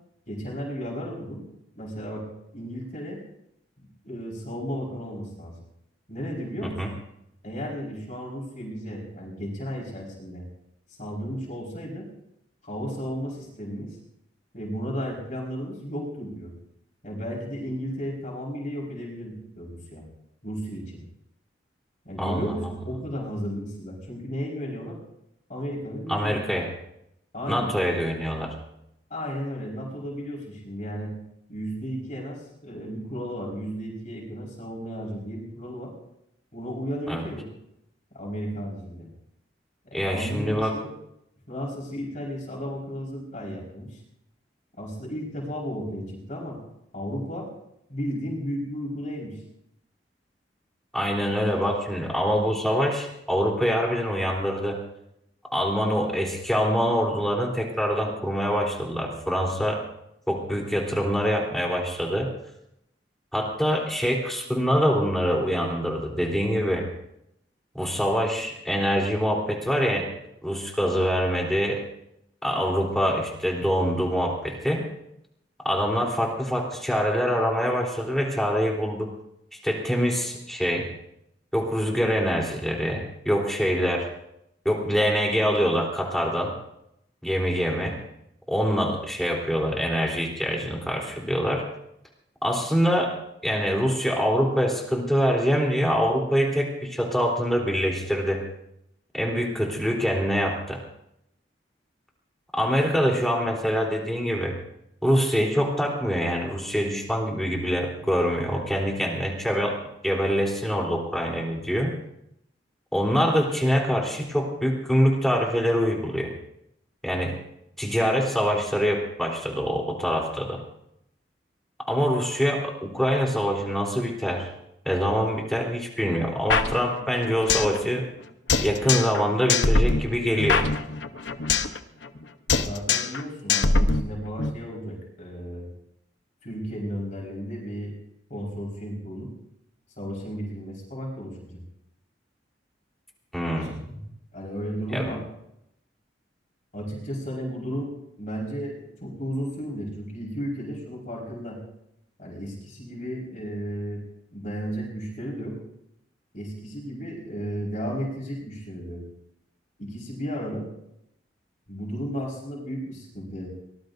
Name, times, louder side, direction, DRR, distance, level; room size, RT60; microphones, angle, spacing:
voice 1, 0.3-1.4 1.7-2.3 2.5-3.2 3.8-5.6 6.1-6.9 7.4-10.4 10.9-12.1 12.6-14.0 14.5-16.5 17.0-20.1 20.4-21.0 22.0-25.0 25.5-26.4 27.3-27.7 29.1-31.2 31.5-35.9 36.5-37.4 38.1-39.1 39.9-40.9 41.5-44.0 44.8-46.6 46.9-47.5 47.9-49.4 132.6-135.7 136.4-137.9 138.3-139.3 140.0-141.6 143.5-144.0 144.3-145.2 146.7-147.9 148.2-151.6 152.2-154.0 154.3-155.6 156.3-159.0 159.8-160.7 161.7-163.5, equal, 45° left, -3 dB, 5.0 m, -34 dB
voice 2, 22.2-22.5 26.1-26.7 27.5-28.5 37.1-37.2 39.9-40.7 50.9-54.8 55.5-59.8 60.3-62.3 63.3-66.9 67.7-70.1 70.4-71.8 72.4-74.9 75.6-79.1 79.6-80.9 81.5-84.1 84.6-86.5 87.2-88.0 88.5-91.7 92.4-93.1 93.4-98.4 99.1-100.8 102.5-104.6 105.0-109.8 110.0-111.9 112.9-116.3 117.0-117.4 117.8-120.6 121.9-124.5 124.9-128.1 128.6-130.7 143.3-143.7 144.9-145.1, equal, ahead, -1 dB, 3.8 m, -25 dB
sound 1, 126.5-127.8 128.0-128.1 128.5-129.2 129.5-131.8 132.0-132.2 132.5-133.2 133.5-134.5, left 4 dB, 85° left, 1.0 m, -23 dB
23.5 x 19.5 x 2.7 m, 0.79 s
head